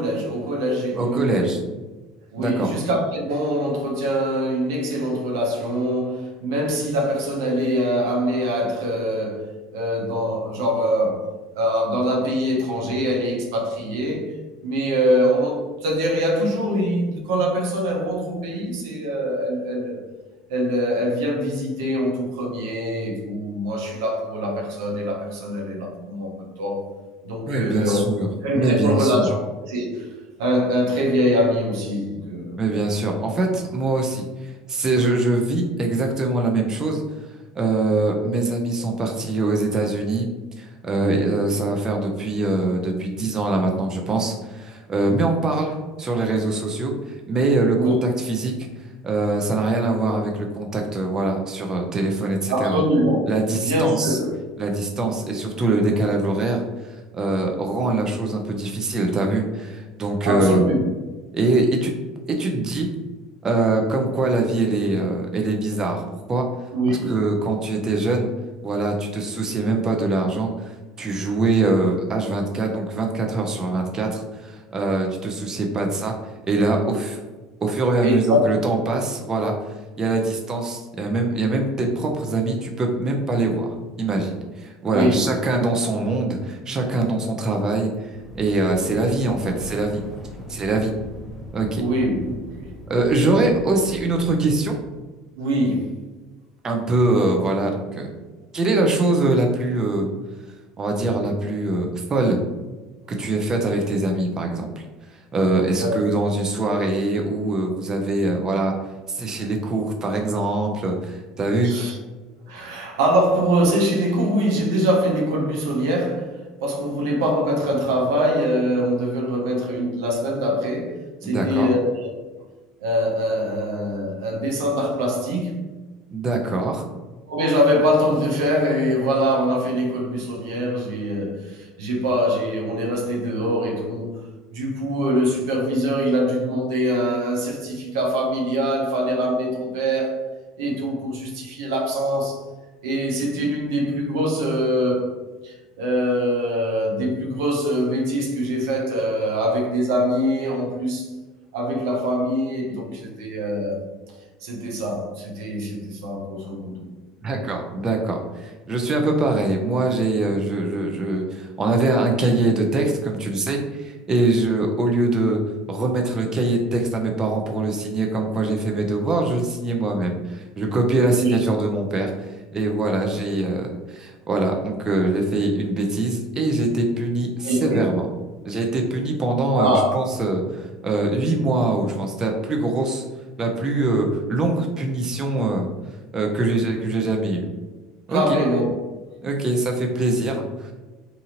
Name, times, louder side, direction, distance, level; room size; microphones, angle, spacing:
voice 1, 0.0-1.5 2.3-11.3 11.5-14.4 14.6-20.0 20.5-26.8 27.2-28.1 28.4-29.4 29.6-30.1 30.4-32.6 47.7-48.0 52.5-53.2 53.6-54.3 60.2-60.8 66.7-67.2 78.0-78.5 84.9-85.4 91.8-92.8 95.4-96.0 105.8-106.0 111.6-112.0 112.5-122.1 122.8-125.6 127.3-134.2 134.5-140.2 140.6-142.4 142.8-151.1 151.5-153.8 154.4-156.9 171.1-171.4 177.4-177.9 179.5-179.9 188.1-188.7, equal, 85° right, 0.6 m, -23 dB
voice 2, 0.9-1.6 2.4-2.7 27.5-29.3 32.6-34.3 34.7-37.0 37.6-40.3 40.6-48.5 49.0-52.8 53.3-54.2 54.6-60.7 61.3-61.9 62.3-62.9 63.4-66.0 66.3-66.5 66.9-68.3 68.6-76.2 76.5-77.2 77.6-79.5 80.0-83.7 84.0-90.0 90.5-90.9 91.5-91.8 92.9-94.8 96.6-98.1 98.5-100.1 100.8-102.4 103.1-104.8 105.3-108.7 109.1-111.7 121.2-121.7 126.1-126.9 157.2-165.4 165.7-178.0 178.4-183.0 183.4-185.7 186.1-187.4 188.1-188.2 189.2-190.7, right 2 dB, 30° right, 0.5 m, -23 dB
sound 1, 87.9-94.9, left 1 dB, ahead, 0.8 m, -40 dB
2.7 x 2.5 x 2.8 m
supercardioid pair, 90°, 2 cm